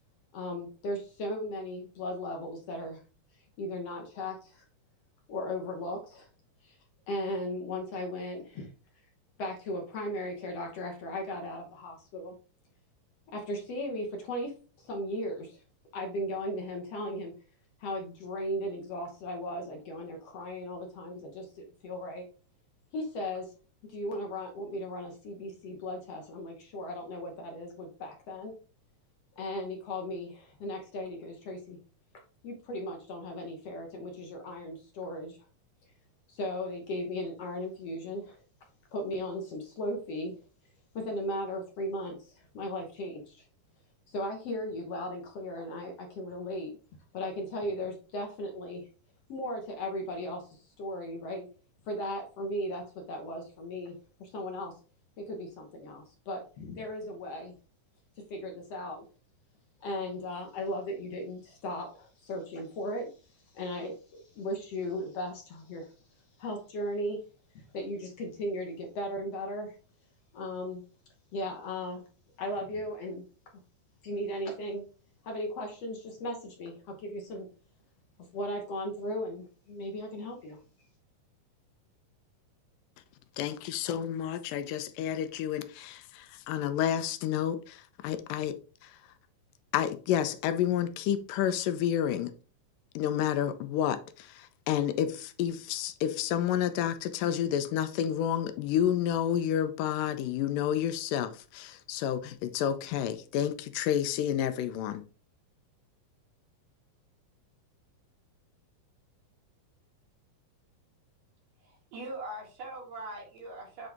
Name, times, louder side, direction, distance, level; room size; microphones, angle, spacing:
voice 1, 0.3-3.0 3.6-4.6 5.3-6.3 6.6-6.8 7.1-8.7 9.4-12.3 13.3-14.5 14.8-15.6 15.9-17.3 17.8-22.3 22.9-23.5 23.9-28.5 29.4-31.8 32.4-35.4 36.3-38.4 38.9-40.4 41.0-43.4 44.1-46.7 47.1-48.9 49.3-51.5 51.9-54.7 55.2-57.5 58.3-59.1 59.8-65.9 66.4-67.2 67.6-69.8 70.3-70.8 71.3-72.0 72.4-73.3 74.0-74.8 75.2-77.5 78.3-80.6, left 1 dB, 60° left, 1.8 m, -37 dB
voice 2, 83.4-89.0 89.7-92.4 93.0-105.1, left 10 dB, 85° left, 2.2 m, -30 dB
voice 3, 111.6-113.9, right 2 dB, 75° right, 3.8 m, -41 dB
7.8 x 3.8 x 3.5 m
omnidirectional pair, 3.8 m